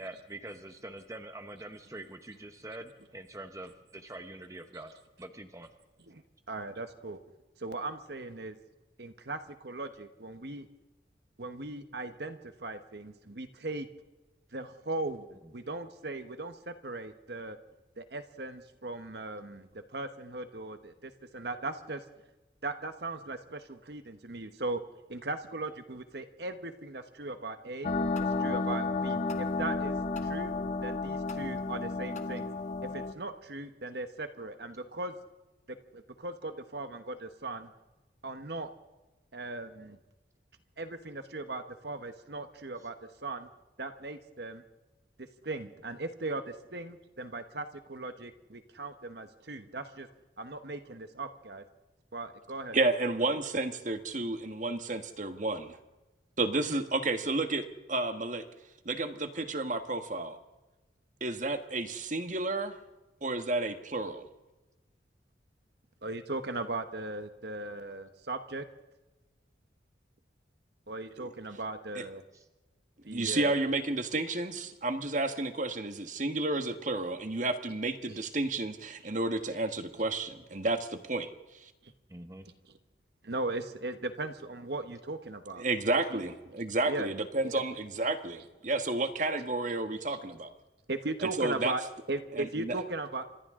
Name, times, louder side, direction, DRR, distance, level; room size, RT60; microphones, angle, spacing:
voice 1, 0.0-5.7 56.7-56.8 72.3-72.4 82.1-82.5, right 1 dB, 15° right, 7 dB, 1.0 m, -45 dB
voice 2, 6.5-7.2 7.6-8.6 9.0-10.7 11.4-13.9 14.5-15.3 15.5-17.6 18.0-22.0 22.6-24.8 25.1-30.0 30.2-30.5 30.8-32.5 32.8-35.2 35.9-37.7 38.2-38.7 39.3-40.0 40.8-43.5 43.8-44.6 45.2-50.1 50.4-51.6 52.1-52.8 66.0-68.7 70.9-72.2 73.0-73.5 78.1-78.2 81.8-81.9 82.7-82.8 83.2-85.6 86.1-86.2 86.9-87.1 87.4-87.5 90.1-90.2 90.9-91.8 92.1-93.3, right 2 dB, 60° right, 8 dB, 1.2 m, -38 dB
sound 1, 27.8-33.1, left 3 dB, 40° left, 1.2 m, -32 dB
voice 3, 52.7-55.8 56.4-58.4 58.8-60.4 61.2-62.7 63.2-64.3 71.9-72.0 73.0-81.3 81.6-81.7 85.6-90.5 91.4-91.7 92.4-92.7, right 2 dB, 40° right, 7 dB, 1.5 m, -31 dB
29.0 x 26.0 x 3.8 m, 1.1 s
head